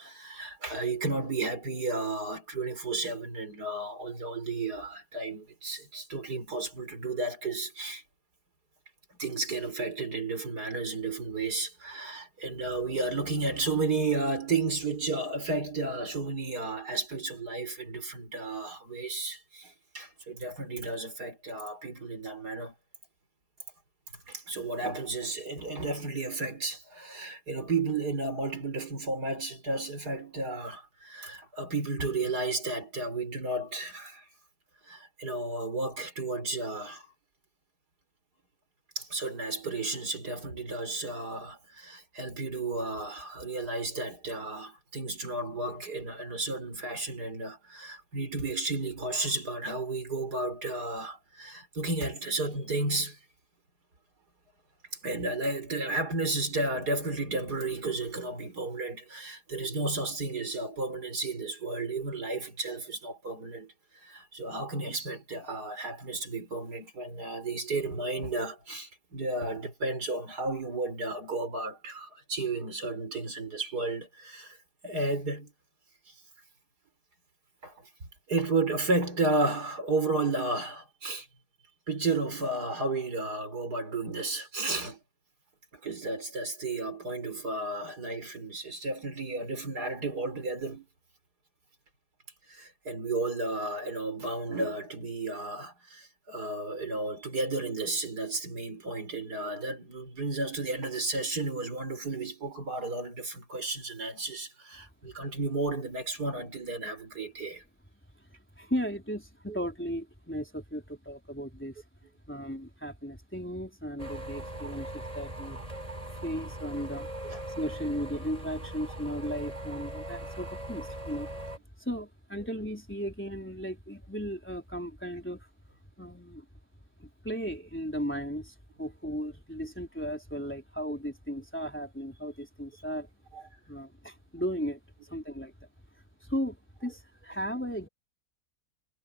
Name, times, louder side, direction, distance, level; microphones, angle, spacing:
voice 1, 0.0-8.0 9.2-22.7 24.3-34.3 34.9-37.1 39.0-53.2 55.0-63.7 64.0-74.6 74.8-75.5 76.1-76.2 77.6-77.7 78.3-81.3 81.9-85.0 85.8-90.9 92.5-107.6 109.5-109.6 114.7-114.8 117.2-117.4 133.3-133.4, right 3 dB, 80° right, 5.3 m, -33 dB
voice 2, 108.6-111.8 112.3-115.6 116.1-121.3 121.8-125.5 126.0-126.5 127.0-133.1 133.7-134.8 135.1-135.5 136.2-137.9, equal, 5° left, 3.6 m, -36 dB
Marine cranes moving at sea, 114.0-121.6, right 1 dB, 20° right, 5.7 m, -40 dB
omnidirectional pair, 1.7 m